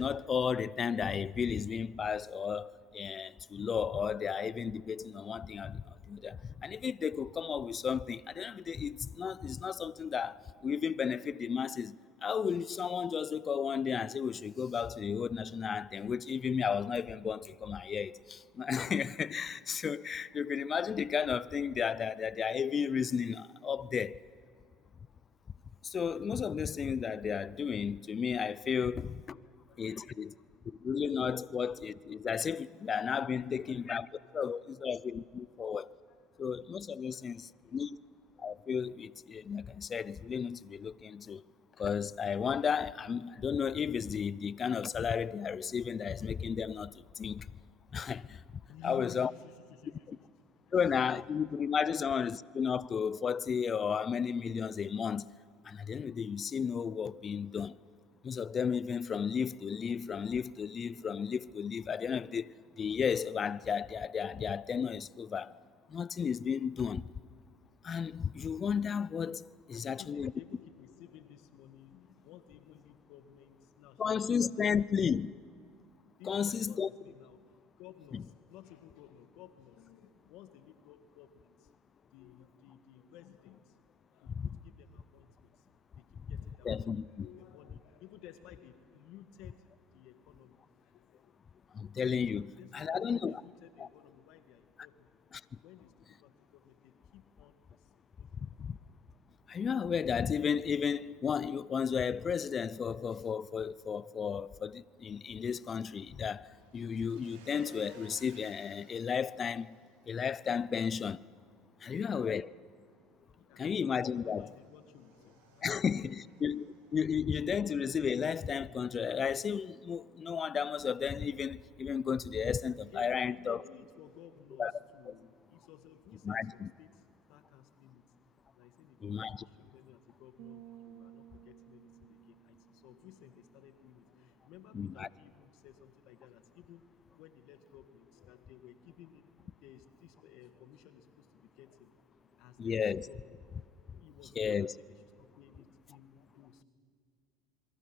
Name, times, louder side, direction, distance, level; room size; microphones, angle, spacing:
voice 1, 0.0-24.2 25.8-29.4 29.8-30.3 30.7-34.1 34.3-35.9 36.4-38.0 38.4-41.4 41.8-47.5 47.9-48.4 48.8-49.3 50.7-55.3 55.6-57.7 58.2-65.6 65.9-67.1 67.8-70.3 74.0-75.3 76.3-76.9 78.1-78.2 84.4-84.5 86.3-86.4 86.6-87.3 91.7-93.4 93.8-93.9 98.6-98.8 99.5-106.5 106.7-109.8 110.1-111.2 111.8-112.5 113.6-114.5 115.6-123.6 124.6-124.7 125.1-125.2 126.2-126.7 129.0-129.5 134.7-135.1 142.6-143.1 144.4-144.7, left 7 dB, 35° left, 0.5 m, -33 dB
voice 2, 29.4-30.7 33.3-34.4 34.7-35.1 36.1-36.4 36.9-37.9 48.7-50.8 51.8-51.9 69.7-75.0 76.2-81.7 82.1-83.8 84.1-91.4 92.3-95.1 95.6-98.5 111.7-112.1 113.3-113.8 114.1-116.5 122.9-127.0 127.3-128.1 128.5-136.9 137.2-139.3 139.6-143.4 143.9-146.6, left 10 dB, 70° left, 1.7 m, -56 dB
Motorcycle / Engine, 99.6-117.1, right 3 dB, 90° right, 4.8 m, -62 dB
sound 1, 130.4-134.1, right 12 dB, 75° right, 2.3 m, -55 dB
28.0 x 22.5 x 6.2 m
supercardioid pair, 95°, 0 cm